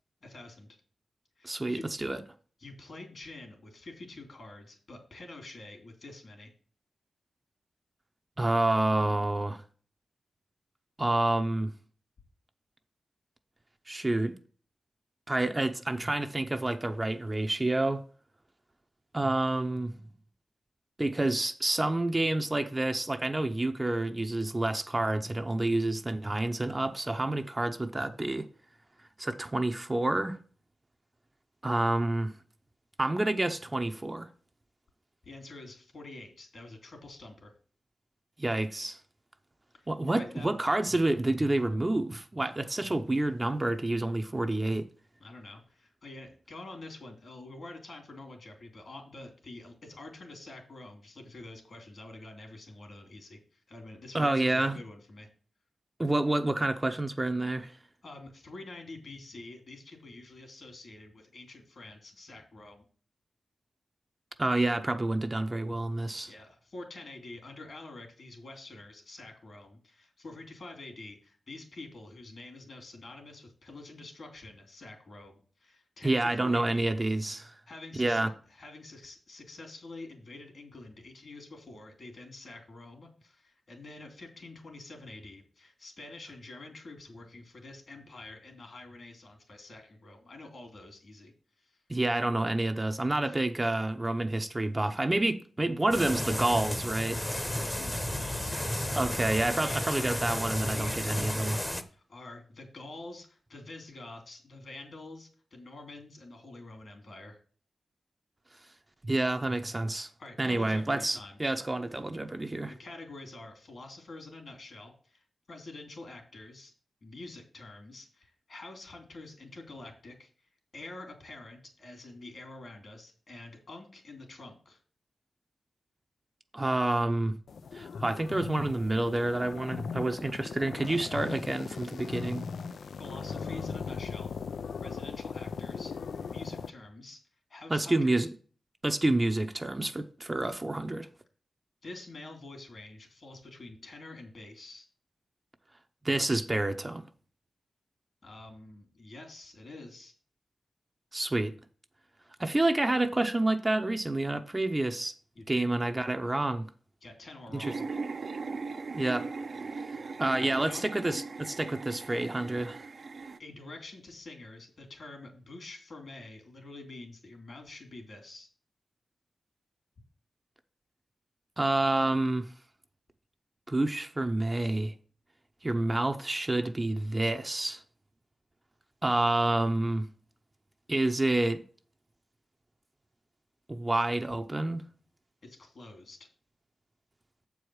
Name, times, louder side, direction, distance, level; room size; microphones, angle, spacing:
voice 1, 0.2-0.7 1.4-2.0 2.6-6.5 35.2-37.5 39.7-40.5 45.2-55.3 58.0-62.8 66.3-76.9 77.7-91.3 91.6-91.8 93.3-93.4 97.4-98.9 99.6-100.2 100.7-107.4 110.2-111.4 112.8-116.7 117.0-120.3 120.7-124.8 133.0-134.3 134.8-135.9 136.3-137.2 137.5-138.3 141.8-144.9 148.2-150.1 155.3-155.7 157.0-157.9 160.4-160.9 163.2-168.5 185.4-186.3, left 2 dB, 60° left, 2.7 m, -47 dB
voice 2, 1.4-2.2 8.4-9.6 11.0-11.7 13.9-14.4 15.3-18.0 19.1-20.0 21.0-28.5 29.2-30.4 31.6-32.3 33.0-34.3 38.4-39.0 39.9-44.9 54.1-54.8 56.0-57.7 64.4-66.3 76.0-77.5 78.0-78.3 91.9-97.2 98.9-101.6 109.0-110.1 110.4-112.7 126.5-127.4 127.7-132.5 137.7-138.3 138.8-141.1 146.0-147.0 151.1-151.5 152.4-155.1 155.5-156.7 157.5-157.7 158.9-159.3 159.9-162.8 171.6-172.5 173.7-174.9 175.6-177.8 179.0-180.1 180.9-181.6 183.7-184.8, right 2 dB, 20° right, 0.6 m, -28 dB
sound 1, 95.9-101.8, left 1 dB, 15° left, 0.9 m, -33 dB
sound 2, 127.5-136.7, left 5 dB, 85° left, 0.4 m, -38 dB
sound 3, 157.6-163.4, right 4 dB, 60° right, 0.6 m, -39 dB
7.7 x 4.8 x 6.1 m
wide cardioid pair, 100°, 0 cm